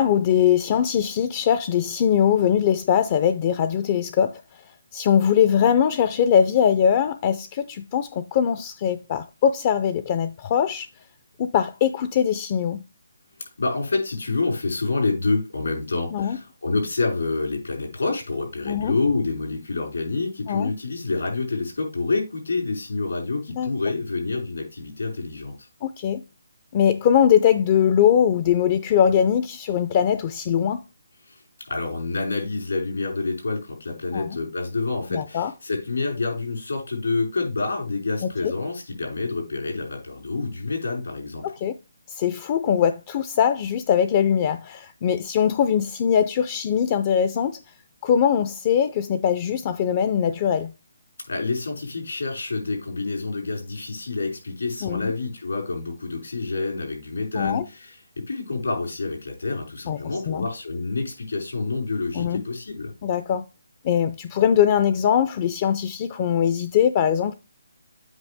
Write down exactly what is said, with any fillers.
où des scientifiques cherchent des signaux venus de l'espace avec des radiotélescopes. Si on voulait vraiment chercher de la vie ailleurs, est-ce que tu penses qu'on commencerait par observer les planètes proches ou par écouter des signaux? Bah, en fait, si tu veux, on fait souvent les deux en même temps. Ouais. On observe, heu, les planètes proches pour repérer de Mmh. l'eau ou des molécules organiques et puis on Ouais, utilise les radiotélescopes pour écouter des signaux radio qui pourraient d'accord. venir d'une activité intelligente. OK. Mais comment on détecte de l'eau ou des molécules organiques sur une planète aussi loin? Alors on analyse la lumière de l'étoile quand la planète, Ouais, heu, passe devant en fait. d'accord. Cette lumière garde une sorte de code barre des gaz OK. présents, ce qui permet de repérer de la vapeur d'eau ou du méthane par exemple. OK. C'est fou qu'on voit tout ça juste avec la lumière. Mais si on trouve une signature chimique intéressante, comment on sait que ce n'est pas juste un phénomène naturel? Ah, les scientifiques cherchent des combinaisons de gaz difficiles à expliquer sans la Mmh. vie, tu vois, comme beaucoup d'oxygène avec du méthane. Ouais, Et puis ils comparent aussi avec la Terre, hein, tout ouais, simplement, pour forcément. voir si une explication non biologique est Mmh. possible. D'accord. Et tu pourrais me donner un exemple où les scientifiques ont hésité, par exemple?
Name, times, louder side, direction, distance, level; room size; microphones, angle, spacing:
voice 1, 0.0-4.4 4.9-10.9 11.4-12.8 16.1-16.4 18.6-18.9 20.5-20.7 23.6-23.7 25.8-26.2 26.7-30.8 34.1-34.4 35.1-35.5 38.4-38.5 41.4-41.7 42.1-47.6 48.0-50.7 54.8-55.1 57.3-57.6 59.9-60.5 62.1-62.4 63.0-63.4 63.8-67.3, left 8 dB, 25° left, 0.4 m, -21 dB
voice 2, 13.6-25.5 31.2-31.4 31.7-41.4 51.3-62.9, left 3 dB, 85° left, 5.0 m, -28 dB
8.1 x 5.7 x 3.4 m
hypercardioid pair, 170°, 0 cm